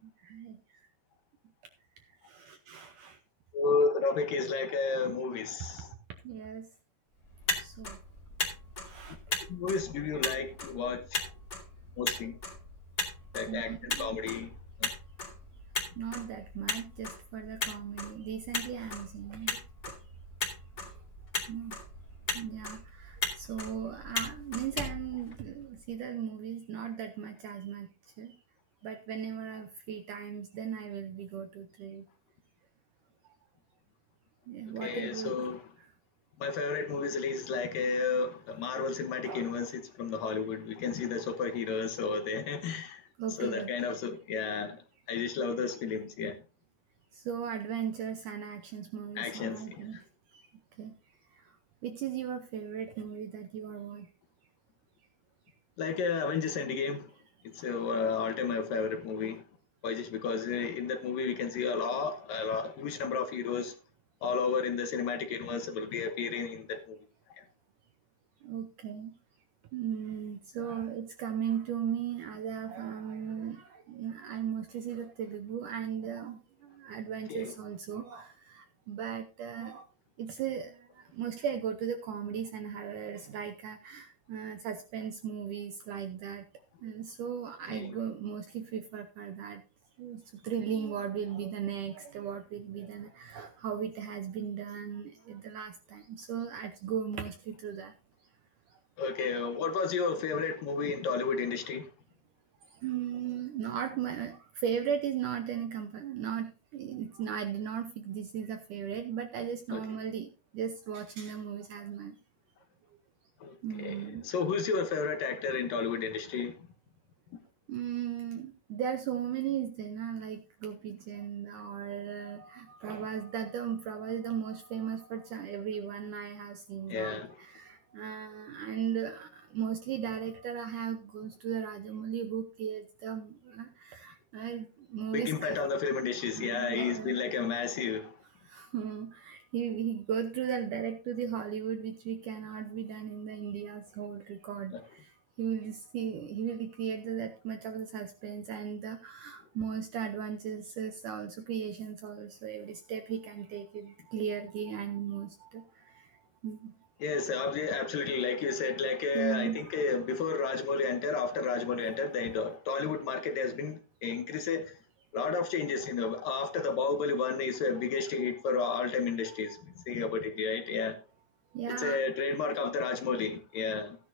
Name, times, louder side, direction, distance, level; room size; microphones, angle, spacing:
voice 1, 0.2-0.6 2.3-3.2 6.2-6.7 7.6-8.0 8.8-9.2 13.5-14.1 16.0-19.6 21.5-21.8 22.3-27.9 28.2-28.3 28.8-32.1 34.5-35.3 35.8-35.9 39.2-39.6 43.2-43.7 47.1-50.0 50.3-50.4 50.8-50.9 51.8-54.1 68.4-69.1 69.7-79.9 80.2-86.4 86.8-89.6 90.0-97.9 102.8-110.3 110.5-112.2 113.6-114.3 117.7-135.6 136.3-137.2 138.4-145.1 145.4-156.1 156.4-156.7 158.9-160.5 160.8-160.9 162.7-162.9 169.3-169.6 171.5-172.0, right 8 dB, 75° right, 2.0 m, -37 dB
voice 2, 3.5-5.9 9.5-11.2 12.0-12.4 13.3-13.7 14.0-14.5 14.8-14.9 34.8-35.6 36.4-43.0 43.4-44.8 45.1-46.3 49.2-50.0 55.8-57.1 57.6-59.4 59.8-63.7 64.2-67.0 77.3-77.5 87.7-87.9 99.0-101.9 109.7-109.8 113.4-114.0 114.2-116.5 126.9-127.3 135.1-138.1 144.7-144.8 157.0-164.7 165.1-169.6 169.9-170.9 171.8-174.0, left 5 dB, 65° left, 2.6 m, -32 dB
Motor vehicle (road), 7.2-25.8, left 3 dB, 30° left, 2.3 m, -38 dB
15.0 x 11.0 x 2.7 m
omnidirectional pair, 4.7 m